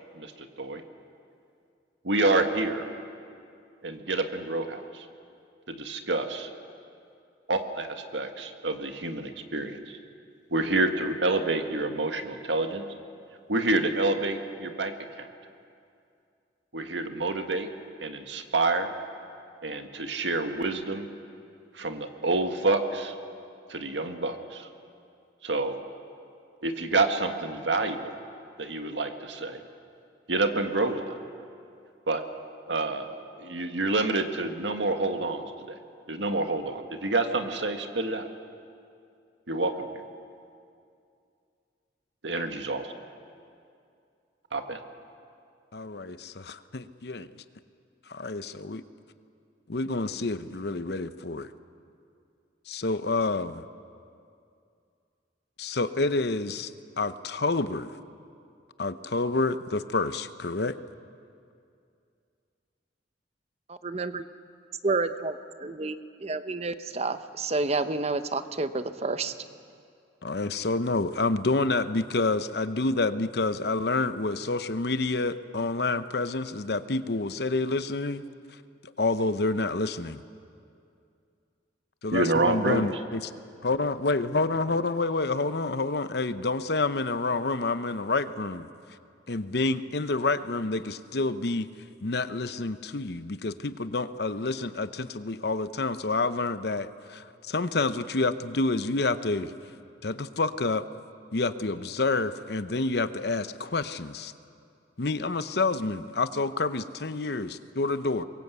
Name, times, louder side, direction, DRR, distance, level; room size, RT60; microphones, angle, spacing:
voice 1, 2.0-2.8 3.8-5.0 5.7-6.5 7.5-10.0 10.5-12.8 13.5-14.9 15.2-15.3 16.7-17.7 18.0-18.9 19.6-21.1 21.8-23.1 23.7-24.7 25.4-25.8 26.6-28.1 28.6-29.6 30.3-31.2 32.1-32.2 32.7-35.8 36.1-38.3 39.5-39.7 42.2-42.9 44.5-44.8 82.1-82.9, right 2 dB, 85° right, 6 dB, 1.7 m, -28 dB
voice 2, 45.7-47.3 48.1-48.8 49.7-51.5 52.7-53.6 55.6-56.7 57.0-57.9 58.8-60.8 70.2-78.2 79.0-80.2 82.0-83.2 83.6-88.7 89.3-91.7 92.0-99.5 100.0-100.8 101.3-104.3 105.0-108.2, left 3 dB, 60° left, 12 dB, 0.9 m, -28 dB
voice 3, 63.7-64.2 64.8-65.4 65.6-69.3, right 3 dB, 35° right, 11 dB, 0.8 m, -29 dB
24.5 x 22.0 x 8.2 m, 2.4 s
head